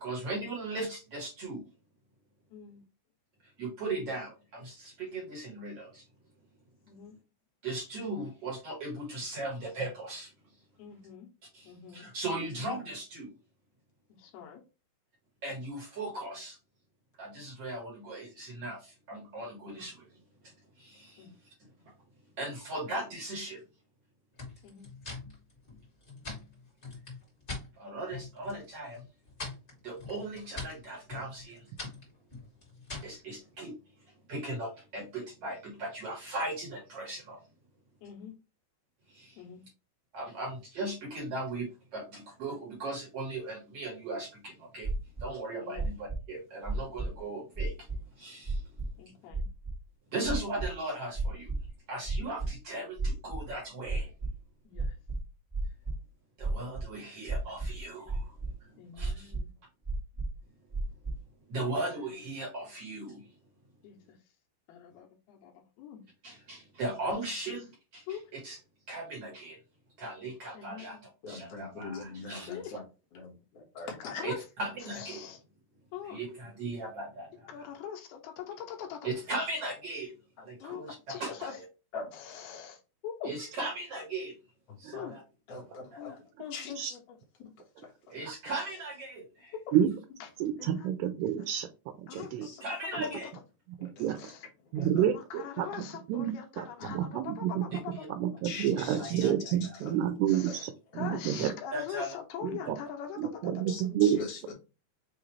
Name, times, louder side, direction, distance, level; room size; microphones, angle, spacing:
voice 1, 0.0-1.6 3.6-6.0 7.6-10.3 11.5-13.3 15.4-16.6 17.2-20.0 20.8-21.2 22.4-23.6 27.8-29.0 29.8-31.6 33.0-33.7 34.3-37.4 39.1-39.4 40.1-44.9 45.2-47.7 48.2-48.6 50.1-51.5 51.9-54.1 56.4-58.2 58.9-59.3 61.5-63.2 66.2-67.6 67.9-68.0 68.3-68.6 68.9-69.6 70.0-71.0 71.3-72.5 74.2-74.7 76.1-77.1 79.0-80.1 80.5-81.0 81.2-81.6 83.2-84.3 84.8-85.2 85.5-85.6 85.9-86.2 88.1-89.5 92.6-93.3 97.7-98.1 99.0-99.3 99.6-99.8 101.3-101.4 101.7-102.2, right 2 dB, 55° right, 1.9 m, -38 dB
voice 2, 2.5-2.8 6.9-7.2 10.8-11.3 11.7-12.1 12.4-12.7 14.1-14.6 19.7-19.9 21.2-21.3 24.6-24.9 38.0-38.3 39.4-39.6 45.6-45.9 49.0-49.5 54.6-55.0 58.8-59.5 61.7-62.2 63.8-64.2 64.7-66.0 68.1-68.2 70.5-71.0 72.5-72.8 74.0-74.4 74.8-75.4 75.9-76.2 77.5-79.1 80.6-81.6 82.1-83.4 84.9-85.2 86.0-87.2 88.5-88.7 89.5-89.8 90.2-90.3 90.6-90.9 91.2-91.3 92.1-92.4 92.8-93.1 94.2-94.5 95.1-98.4 100.3-103.6 104.0-104.2, left 8 dB, 75° left, 2.8 m, -43 dB
sound 1, 24.4-27.7 28.1-28.6 28.9-33.2, left 3 dB, 25° left, 1.5 m, -43 dB
sound 2, 44.8-45.3 45.7-46.2 46.6-47.2 47.6-48.0 48.5-48.9 49.3-49.7 50.2-50.7 51.1-51.7 52.0-52.5 53.0-53.5 53.9-54.3 54.7-55.9 56.4-56.8 57.3-57.8 58.1-58.5 59.0-59.4 59.8-60.4 60.7-61.1, right 3 dB, 25° right, 0.8 m, -32 dB
voice 3, 71.2-72.8 73.1-74.2 80.4-80.7 81.9-82.6 84.7-85.1 85.5-86.1 86.5-87.0 87.4-88.1 92.1-92.6 93.8-94.3 94.7-95.1 96.8-96.9 98.4-99.9 100.5-100.6 103.7-104.5, left 4 dB, 55° left, 1.8 m, -43 dB
voice 4, 90.4-91.7 92.0-92.5 94.0-94.3 94.7-95.7 96.1-97.5 98.1-100.7 101.0-101.5 102.7-102.8 103.2-104.2, right 10 dB, 90° right, 2.7 m, -29 dB
6.4 x 2.5 x 3.1 m
omnidirectional pair, 4.6 m